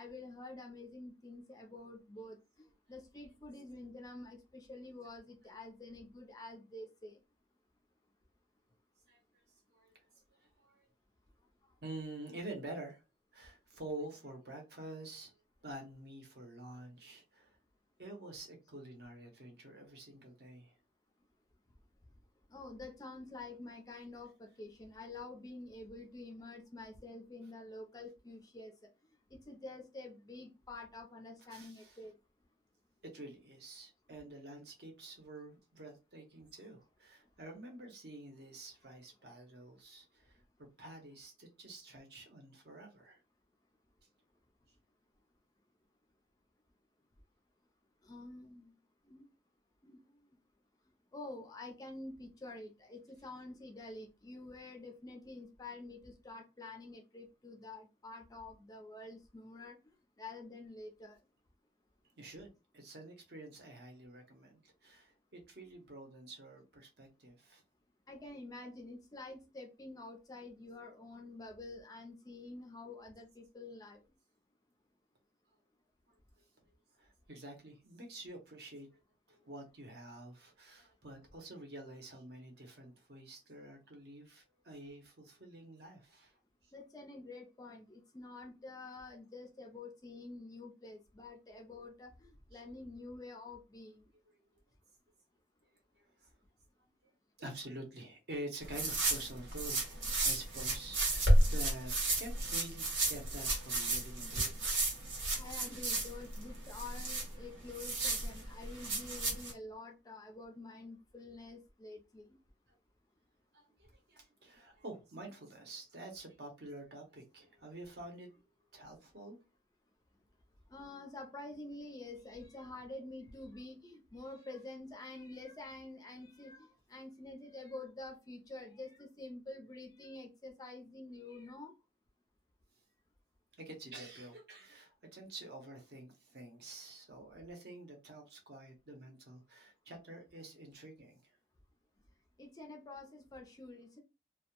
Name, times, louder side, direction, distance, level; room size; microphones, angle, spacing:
voice 1, 0.0-7.2 22.5-28.7 29.5-32.1 48.0-48.7 49.0-49.3 49.8-50.0 51.1-59.8 60.2-61.2 68.1-74.0 86.7-94.0 105.4-112.3 120.7-131.7 142.4-144.0, left 2 dB, 20° left, 0.3 m, -48 dB
voice 2, 11.8-13.0 13.3-15.3 15.6-17.6 18.0-20.7 31.5-32.0 33.0-40.3 40.6-43.2 62.2-67.6 77.0-79.0 79.3-86.3 92.5-92.6 94.3-94.6 96.0-96.3 97.0-97.1 97.4-104.8 113.5-118.3 118.7-119.4 133.6-141.2, right 1 dB, 55° right, 0.7 m, -49 dB
sound 1, 98.6-109.5, right 1 dB, 85° right, 0.9 m, -33 dB
2.1 x 2.0 x 2.8 m
head